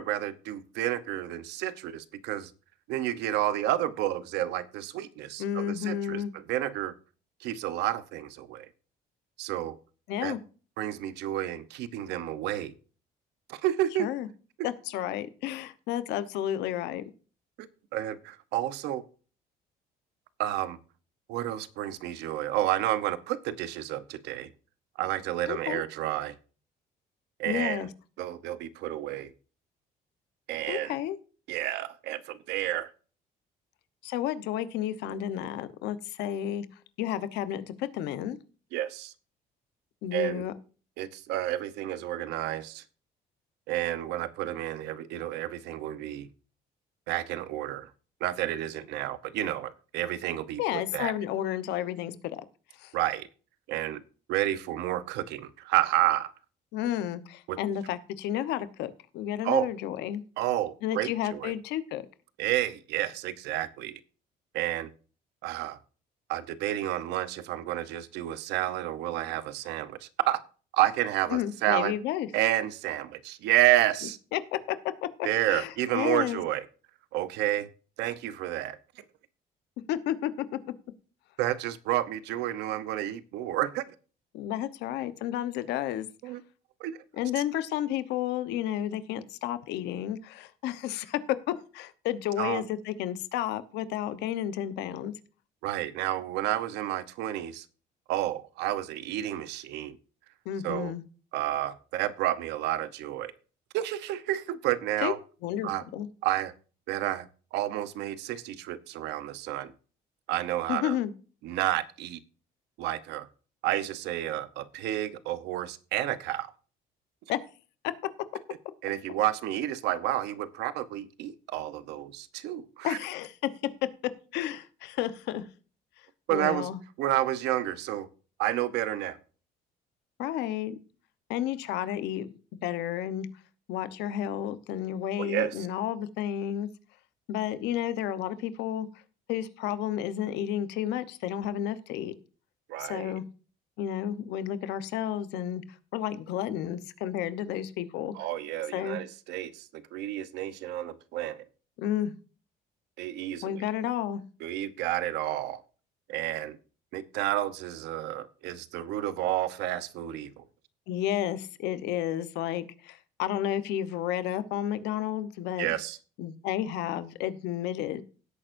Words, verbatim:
rather do vinegar than citrus because then you get all the other bugs that like the sweetness of the citrus, Mhm. but vinegar keeps a lot of things away. So Yeah, that brings me joy in keeping them away. sure. That's right. That's absolutely right. And also, um, what else brings me joy? Oh, I know I'm going to put the dishes up today. I like to let them Okay. air dry Yes. and they'll they'll be put away. And Okay. yeah, and from there, So what joy can you find in that? Let's say you have a cabinet to put them in. yes. And You it's uh, everything is organized. And when I put them in, every it'll everything will be back in order. Not that it isn't now, but you know, everything will be Yeah, put it's not back in order until everything's put up. right and ready for more cooking. Ha ha. Mm. With And the fact that you know how to cook, yet another oh, joy. oh, And that you great have joy. food to cook. Hey, yes, exactly. And uh, I'm debating on lunch if I'm going to just do a salad or will I have a sandwich. I can have a Mm, salad maybe both. and sandwich. Yes, there, even more Yes. joy. Okay, thank you for that. That just brought me joy. Now I'm going to eat more. That's right. Sometimes it does. And Yes. then for some people, you know, they can't stop eating. So the joy is Um, if they can stop without gaining ten pounds. right now, when I was in my twenties, oh, I was a eating machine. So Mhm. uh, that brought me a lot of joy. But See? now, I, Wonderful. I that I almost made sixty trips around the sun. I know how to not eat like a. I used to say a, a pig, a horse, and a cow. And if you watch me eat, it's like, wow, he would probably eat all of those too. But that was Well, when I was younger, so I know better now. right. And you try to eat better and watch your health and your Oh, weight yes. and all the things. But, you know, there are a lot of people whose problem isn't eating too much. They don't have enough to eat. Right. So, you know, we look at ourselves and we're like gluttons compared to those people. Oh, yeah, So, United States, the greediest nation on the planet. mm, E we've got Easily. it all. We've got it all. And McDonald's is, uh, is the root of all fast food evil. Yes, it is. Like, I don't know if you've read up on McDonald's, but Yes. they have admitted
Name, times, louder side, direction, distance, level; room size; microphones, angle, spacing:
voice 1, 0.0-2.5 2.9-6.2 6.5-6.9 7.4-8.7 9.4-9.8 10.2-10.4 10.8-12.7 13.5-14.1 17.6-17.7 17.9-19.0 20.4-20.8 21.3-24.5 25.0-26.3 27.4-27.9 28.2-29.3 30.5-30.9 31.5-32.9 38.7-39.1 40.1-40.4 41.0-42.8 43.7-46.3 47.1-47.9 48.2-51.1 52.9-53.3 53.7-54.0 54.3-56.3 57.5-57.6 59.4-59.7 60.4-61.5 62.4-64.0 64.5-64.9 65.4-65.8 66.3-70.4 70.7-71.9 72.3-74.2 75.2-76.7 77.1-77.7 78.0-78.8 81.4-83.9 86.2-86.4 86.8-87.0 92.4-92.6 95.6-97.6 98.1-100.0 100.6-100.9 101.3-103.3 103.7-105.2 105.6-105.8 106.2-106.5 106.9-107.3 107.5-109.7 110.3-111.0 111.4-112.2 112.8-113.3 113.6-116.5 118.8-123.0 126.3-126.7 127.0-128.1 128.4-129.2 135.2-135.5 142.7-143.1 148.1-151.4 153.0-153.6 154.4-155.6 156.1-156.6 156.9-160.4 165.6-166.0, right 14 dB, 85° right, 0.9 m, -30 dB
voice 2, 5.4-6.3 10.1-10.4 14.0-14.3 14.6-17.0 25.5-25.8 27.5-27.9 30.7-31.2 34.0-36.7 37.0-38.4 40.0-40.5 50.6-52.4 52.8-52.9 56.7-60.2 60.8-62.0 71.3-72.3 74.3-76.4 79.9-80.6 84.3-86.3 87.1-95.1 100.4-101.0 105.0-105.1 105.4-106.1 110.7-111.1 117.3-117.4 122.8-123.3 124.3-125.4 126.3-126.8 130.2-130.8 131.3-132.3 132.6-133.3 133.7-136.7 137.3-138.9 139.3-142.1 142.8-143.2 143.8-145.6 145.9-148.1 148.7-149.0 151.8-152.1 153.4-154.2 160.9-165.7 166.2-168.0, left 11 dB, 85° left, 1.0 m, -31 dB
16.5 x 8.8 x 2.6 m
cardioid pair, 110°, 17 cm